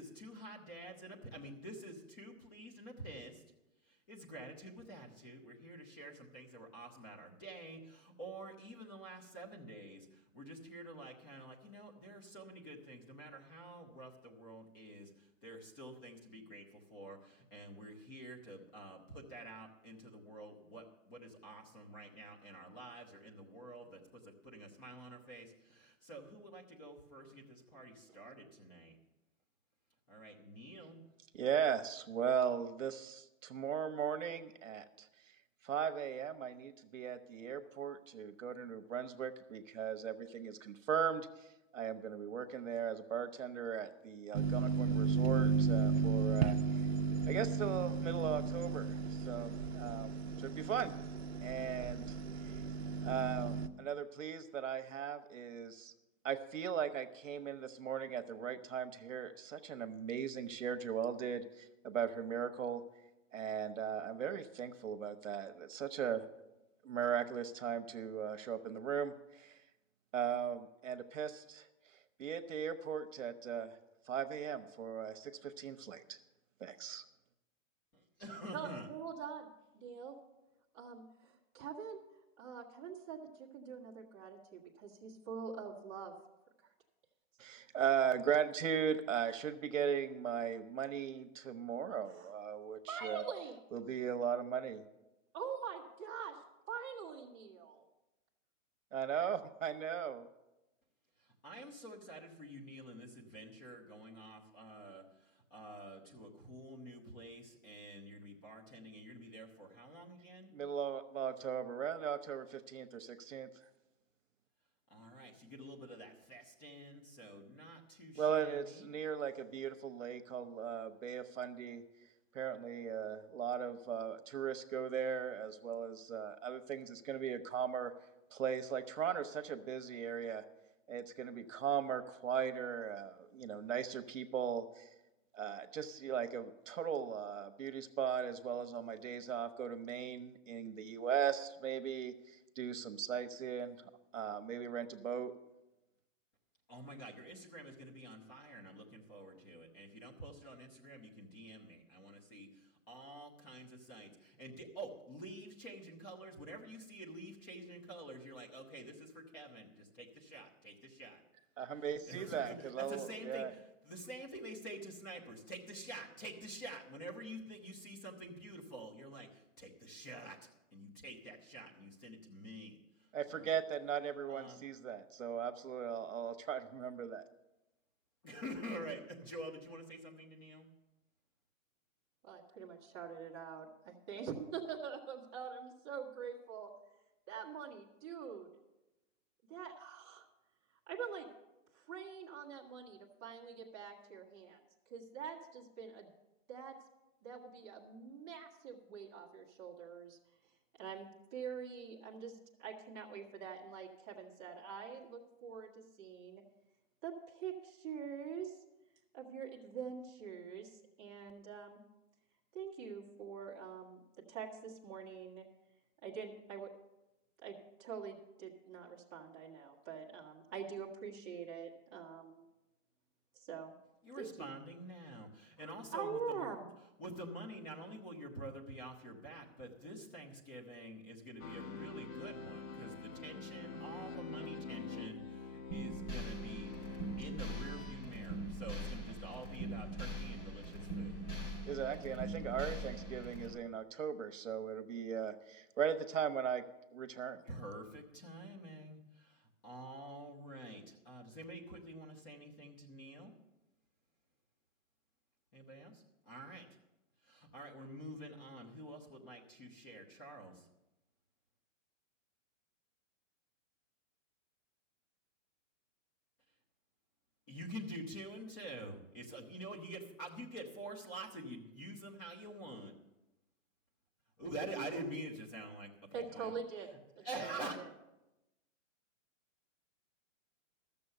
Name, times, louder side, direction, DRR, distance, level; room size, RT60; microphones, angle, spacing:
voice 1, 0.0-3.4 3.8-29.0 30.1-31.0 77.9-78.9 101.2-110.5 114.9-118.9 146.7-161.2 161.8-170.4 170.7-173.6 174.3-174.6 178.2-180.7 224.0-226.4 227.0-236.7 237.2-241.2 247.5-253.3 255.5-256.7 257.2-260.7 267.5-272.9 274.4-276.6 277.2-277.8, right 1 dB, 15° left, 1 dB, 0.8 m, -48 dB
voice 2, 31.3-35.1 35.6-41.5 41.7-46.6 47.3-50.9 51.4-52.2 52.4-52.5 53.0-55.9 56.2-62.8 63.3-66.2 66.8-69.6 70.1-71.7 72.2-73.8 74.1-76.2 76.6-77.0 87.4-93.2 93.7-94.8 98.9-100.3 110.5-113.5 118.2-121.8 122.3-127.9 128.3-130.4 130.9-134.9 135.3-145.3 161.6-163.5 173.1-177.2 241.6-246.6 246.9-247.4, right 8 dB, 75° right, 8 dB, 1.0 m, -38 dB
sound 1, 44.3-53.7, right 5 dB, 55° right, 0.7 m, -34 dB
voice 3, 78.5-79.5 79.7-80.2 80.7-82.0 82.4-83.2 83.5-86.1 92.1-92.3 92.9-93.5 95.3-96.4 96.7-97.8 182.2-186.7 187.3-188.5 189.5-190.2 190.9-191.3 191.7-194.6 194.9-196.1 196.5-196.7 197.2-200.2 200.8-206.4 207.0-208.5 209.1-210.7 211.0-211.8 212.5-214.0 214.3-215.4 216.0-216.7 217.4-222.4 223.4-223.7 224.2-224.5 225.9-226.7 274.8-275.1 276.1-276.9 277.4-277.9, right 7 dB, 15° right, -4 dB, 1.2 m, -45 dB
sound 2, 231.4-238.0, left 4 dB, 85° left, 1.3 m, -46 dB
sound 3, 235.7-243.5, right 1 dB, 30° left, 5.1 m, -42 dB
14.0 x 6.9 x 6.6 m, 0.96 s
hypercardioid pair, 175°, 39 cm